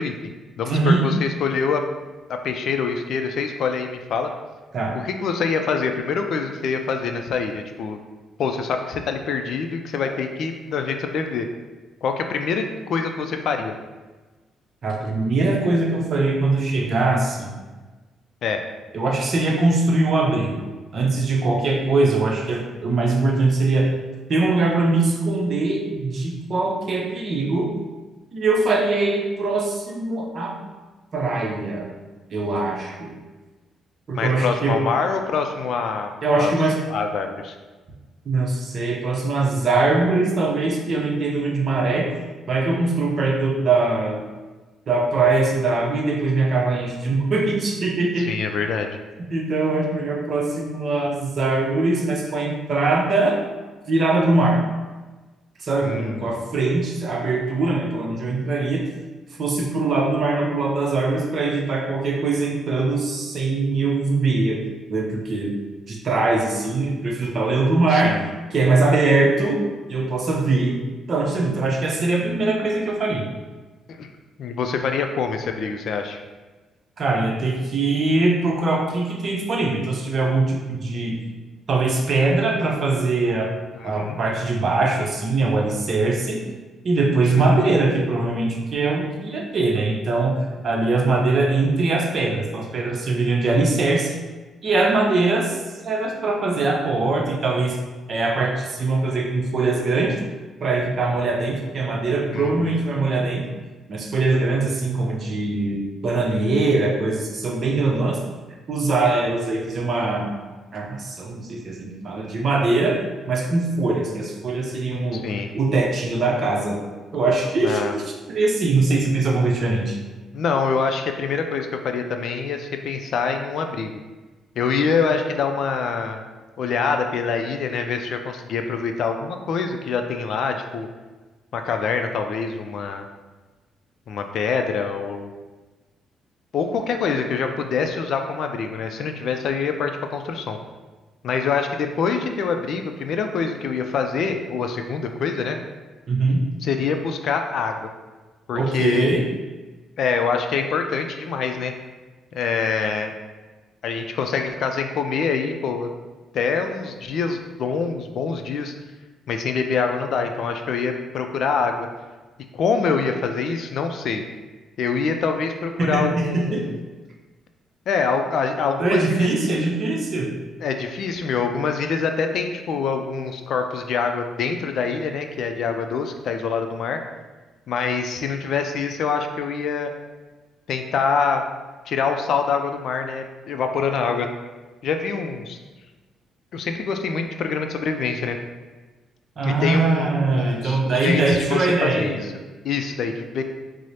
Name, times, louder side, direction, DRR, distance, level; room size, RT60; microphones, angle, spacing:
voice 1, 0.0-1.9 2.3-4.3 5.0-8.0 8.4-11.5 12.0-13.7 18.4-18.6 34.1-36.5 36.9-37.6 48.3-49.0 55.8-56.4 67.9-68.3 73.9-74.1 74.4-76.2 83.8-84.2 87.3-87.5 102.3-102.8 115.1-115.5 117.6-117.9 120.3-124.0 124.6-126.2 126.6-130.9 131.5-133.1 134.1-135.3 136.5-140.6 141.2-145.6 146.6-147.9 148.5-149.2 150.0-151.7 152.3-153.1 153.8-155.9 156.3-158.7 159.3-161.9 162.5-164.2 164.8-166.8 167.9-169.3 170.6-177.0 177.7-179.9 180.7-181.5 181.9-184.3 184.8-185.6 186.5-188.4 189.4-192.3 192.6-193.4, left 5 dB, 70° left, 6 dB, 0.3 m, -25 dB
voice 2, 0.7-1.1 4.7-5.0 14.8-17.5 18.9-20.6 20.9-24.0 24.3-27.7 28.3-30.6 31.1-31.9 32.3-33.2 34.1-34.8 36.2-36.8 38.3-42.1 42.5-44.2 44.9-48.3 49.3-53.4 53.9-54.6 55.6-58.8 59.4-64.6 64.9-65.5 65.9-68.2 68.5-69.6 69.9-70.8 71.1-73.3 77.0-81.2 81.7-83.5 83.8-86.4 86.8-94.1 94.6-97.8 98.1-100.2 100.6-103.4 103.9-108.2 108.7-110.3 110.7-113.0 113.3-115.3 115.5-116.8 117.1-120.0 146.1-146.5 148.5-149.2 165.8-166.7 168.8-170.3 189.4-192.2, right 3 dB, 50° right, 1 dB, 0.6 m, -22 dB
4.7 x 2.0 x 2.7 m, 1.3 s
cardioid pair, 90°, 0 cm